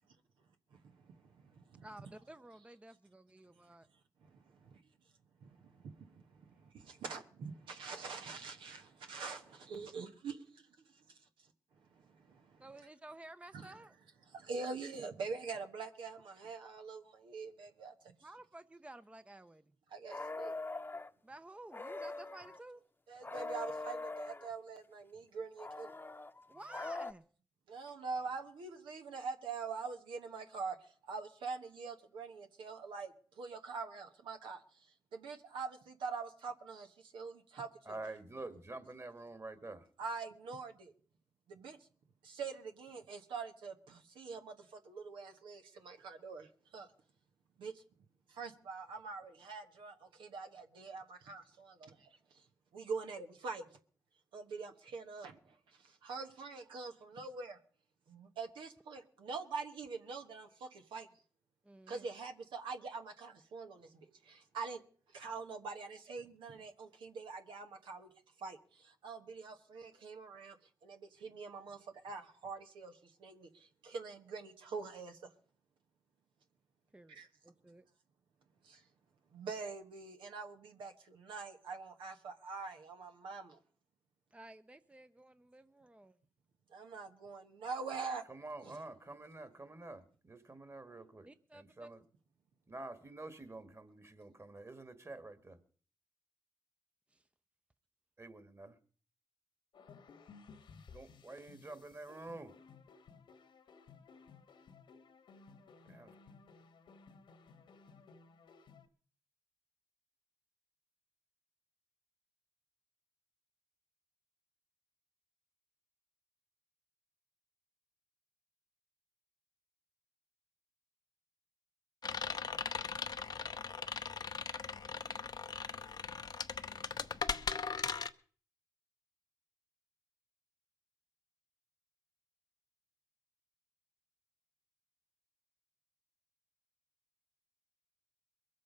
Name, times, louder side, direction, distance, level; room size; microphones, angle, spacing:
voice 1, 0.7-1.9 4.2-4.8 5.4-10.4 11.8-12.7 13.5-13.7 14.3-18.1 19.9-20.5 23.1-26.0 27.7-37.7 40.0-40.9 41.5-41.8 42.2-46.9 47.6-47.8 48.3-52.5 52.7-53.8 54.3-57.6 58.1-61.1 61.9-64.8 65.1-68.1 68.4-70.6 70.8-75.3 77.1-77.3 78.6-78.9 79.3-83.6 86.7-88.2 88.6-88.8, right 4 dB, 85° right, 1.3 m, -45 dB
voice 2, 1.8-3.9 12.6-13.9 18.2-19.7 21.2-22.8 26.5-27.3 61.6-62.1 76.9-77.8 84.3-86.2 91.2-91.9 97.1-97.2, right 2 dB, 15° right, 0.7 m, -54 dB
sound 1, 20.1-21.1 21.7-22.6 23.2-24.5 25.6-27.1, left 2 dB, 25° left, 0.9 m, -43 dB
voice 3, 37.9-39.9 88.3-92.0 92.7-95.6 98.2-98.8 100.9-102.5 105.9-106.1, right 2 dB, 35° right, 2.0 m, -48 dB
sound 2, 99.7-108.9, left 5 dB, 75° left, 1.6 m, -59 dB
sound 3, 122.0-128.1, left 5 dB, 55° left, 0.7 m, -39 dB
22.0 x 7.7 x 5.2 m
supercardioid pair, 45°, 8 cm